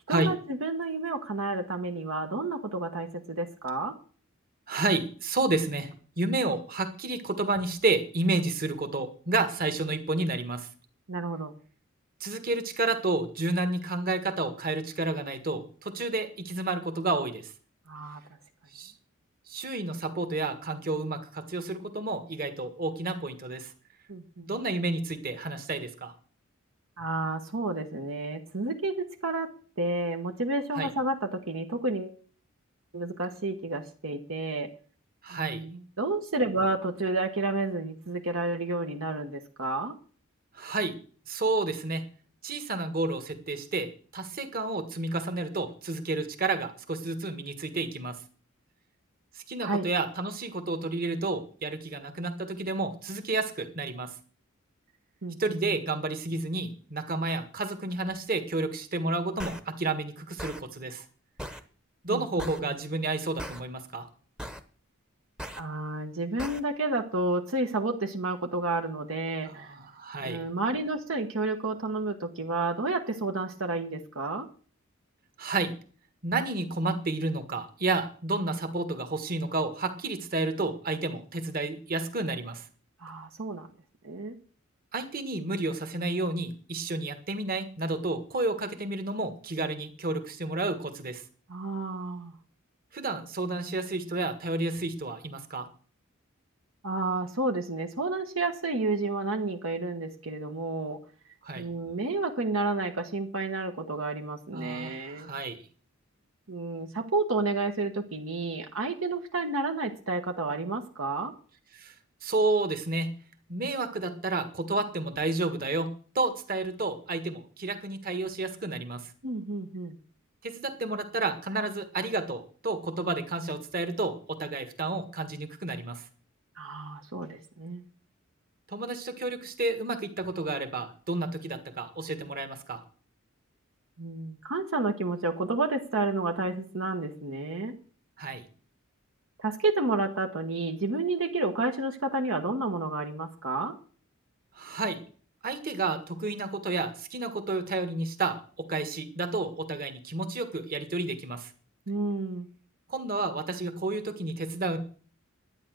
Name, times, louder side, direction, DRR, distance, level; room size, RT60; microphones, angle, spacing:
voice 1, 0.1-3.9 11.1-11.5 17.9-18.2 24.1-24.5 27.0-29.5 29.8-32.2 32.9-34.7 35.3-39.9 49.6-49.9 55.2-55.6 62.1-62.7 65.6-69.7 70.2-74.5 83.0-83.7 84.0-84.4 91.5-92.3 96.8-101.0 101.5-105.3 106.5-111.3 119.2-119.9 126.6-127.8 134.0-137.7 139.4-143.7 151.9-152.5, right 2 dB, 75° right, 3 dB, 1.3 m, -30 dB
voice 2, 4.7-10.7 12.2-17.5 18.7-18.9 19.5-23.7 24.4-26.1 30.7-30.9 35.2-35.6 40.5-41.0 41.3-42.0 42.4-48.1 49.3-54.1 55.4-61.0 62.0-64.1 69.4-70.4 75.4-75.7 76.2-82.6 84.9-91.2 92.9-95.7 101.4-101.6 104.5-105.6 111.7-111.9 112.2-113.1 113.5-119.1 120.4-126.0 128.7-132.8 138.2-138.4 144.6-145.0 145.4-151.5 152.9-154.8, right 2 dB, 45° right, 7 dB, 1.7 m, -31 dB
sound 1, 59.4-59.6 60.4-60.6 61.4-61.6 62.4-62.6 63.4-63.6 64.4-64.6 65.4-65.6 66.4-66.6, equal, 5° right, 0.9 m, -38 dB
11.5 x 9.4 x 6.3 m, 0.42 s
head